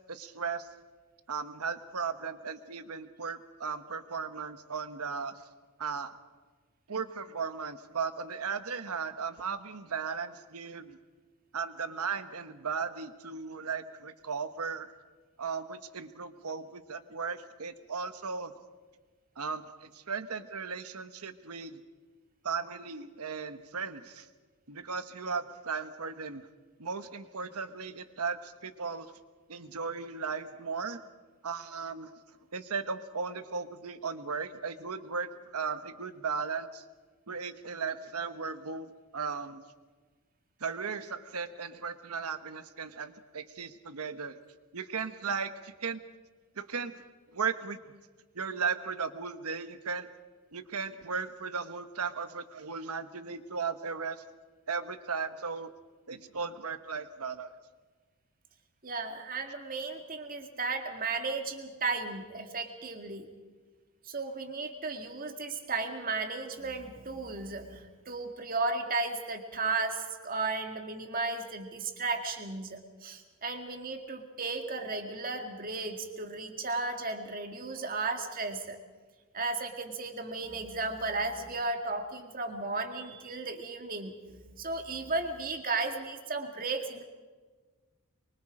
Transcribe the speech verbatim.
stress, um, health problems, and even poor um, performance on the uh, poor performance. But on the other hand, um, having balance gives um, the mind and body to like recover, um, which improve focus at work. It also um, it strengthens relationship with family and friends because you have time for them. Most importantly, it helps people enjoy life more. Um, instead of only focusing on work, a good work, um, a good balance creates a lifestyle where both um, career success and personal happiness can ex- exist together. You can't like you can't you can't work with your life for the whole day. You can't you can't work for the whole time or for the whole month. You need to have a rest every time. So it's called work-life balance. Yeah, and the main thing is that managing time effectively. So we need to use this time management tools to prioritize the tasks and minimize the distractions. And we need to take a regular breaks to recharge and reduce our stress. As I can say, the main example, as we are talking from morning till the evening. So even we guys need some breaks in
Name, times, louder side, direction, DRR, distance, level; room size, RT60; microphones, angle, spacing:
voice 1, 0.1-0.7 1.3-5.4 5.8-6.1 6.9-11.0 11.5-14.9 15.4-18.5 19.4-21.8 22.4-24.3 24.7-26.4 26.8-29.1 29.5-31.0 31.4-32.1 32.5-36.8 37.3-39.6 40.6-44.4 44.7-46.0 46.6-47.0 47.3-47.8 48.3-50.1 50.5-54.2 54.7-55.7 56.1-57.5, right 5 dB, 85° right, 11 dB, 1.1 m, -36 dB
voice 2, 58.8-63.3 64.0-78.8 79.3-87.0, right 3 dB, 40° right, 5 dB, 2.1 m, -34 dB
25.0 x 24.0 x 5.0 m, 1.4 s
head